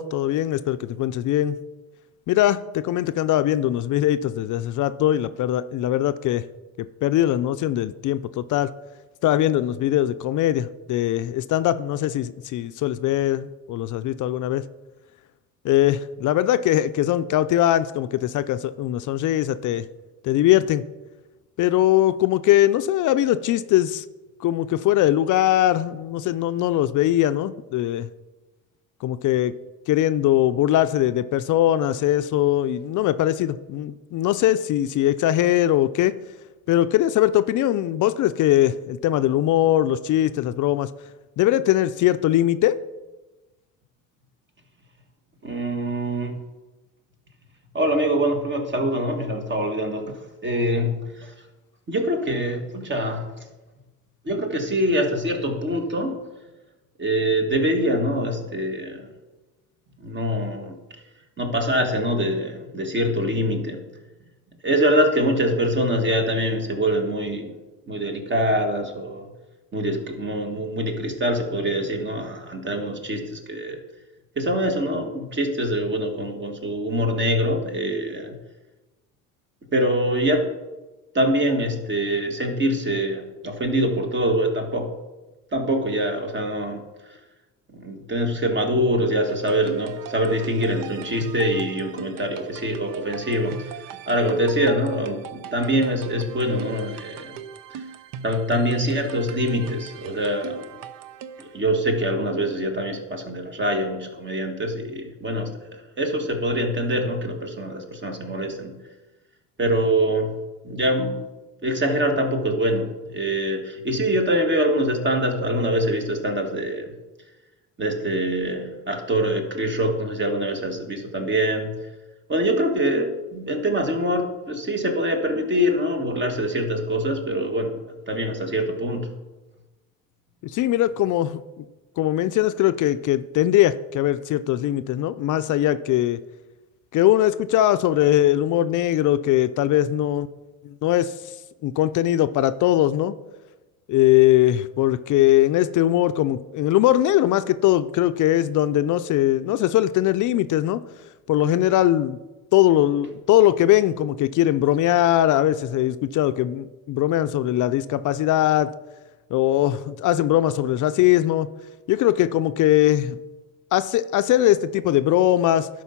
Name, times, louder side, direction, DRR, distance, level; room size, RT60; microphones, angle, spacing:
voice 1, 0.0-1.6 2.3-6.4 6.8-8.7 9.2-14.7 15.6-19.8 20.2-20.8 21.6-24.0 24.4-28.1 29.0-29.6 29.9-36.2 36.7-40.9 41.4-42.8 130.4-131.6 132.0-136.2 136.9-140.3 140.6-141.3 141.6-143.2 143.9-150.8 151.3-152.2 152.5-158.7 159.3-161.5 161.9-163.2 163.7-165.7, left 13 dB, 60° left, 12 dB, 0.5 m, -20 dB
voice 2, 45.4-46.4 47.7-51.3 51.9-53.2 54.2-56.2 57.0-59.1 60.0-60.7 61.4-63.8 64.6-67.5 67.9-69.3 69.7-73.8 74.3-78.4 79.7-80.5 81.1-84.9 85.5-87.2 87.7-97.4 97.7-97.8 98.2-100.7 101.4-108.8 109.6-110.3 110.6-111.2 111.6-116.9 117.8-121.7 122.3-127.7 128.1-129.1, equal, 30° right, 4 dB, 1.6 m, -24 dB
sound 1, 89.3-101.6, right 7 dB, 70° right, 0.7 m, -39 dB
11.5 x 4.5 x 5.8 m, 1.1 s
cardioid pair, 105°, 35 cm